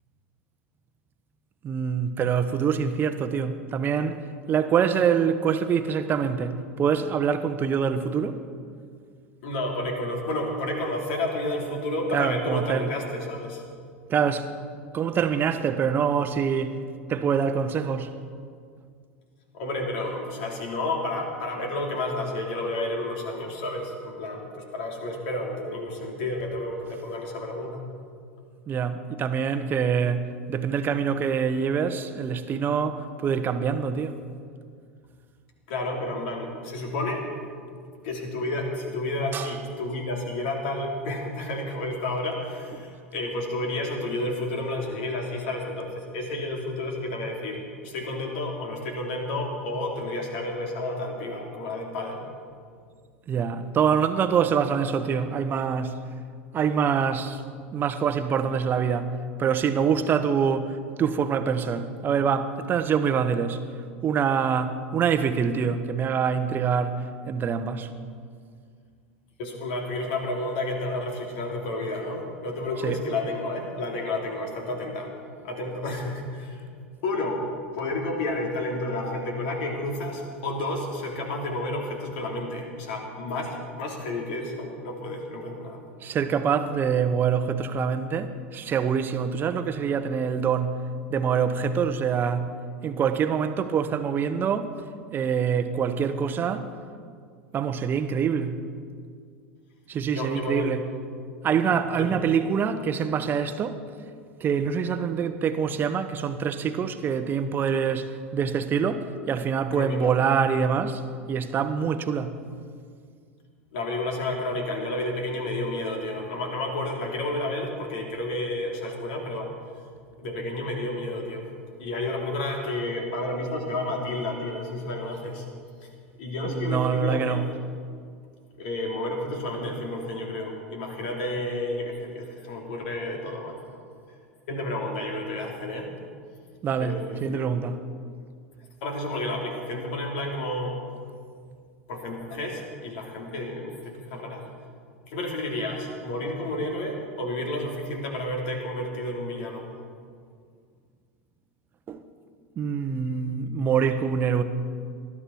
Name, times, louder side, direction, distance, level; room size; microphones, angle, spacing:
voice 1, 1.6-8.4 12.1-12.9 14.1-14.5 14.9-16.8 17.1-18.1 28.7-34.2 39.3-39.5 53.3-56.0 56.5-57.4 57.7-63.6 64.0-67.9 72.8-73.0 86.0-90.8 91.1-92.5 92.8-94.7 95.1-96.7 97.5-98.6 99.9-100.8 101.4-103.8 104.4-111.0 111.3-112.4 126.4-127.5 136.6-137.8 151.9-152.0 152.6-154.4, right 7 dB, 30° right, 1.1 m, -25 dB
voice 2, 9.4-13.6 19.6-27.8 35.7-37.3 38.0-52.2 69.4-75.1 75.4-76.6 77.0-77.5 77.7-85.8 100.1-100.7 101.6-102.2 109.7-110.2 113.7-119.5 120.2-121.5 121.8-125.4 126.2-127.5 128.6-133.6 134.5-135.9 136.8-137.4 138.8-140.8 141.9-144.4 145.1-149.7, left 1 dB, 60° left, 3.2 m, -31 dB
19.5 x 12.5 x 4.7 m
figure-of-eight pair, 85°, 7 cm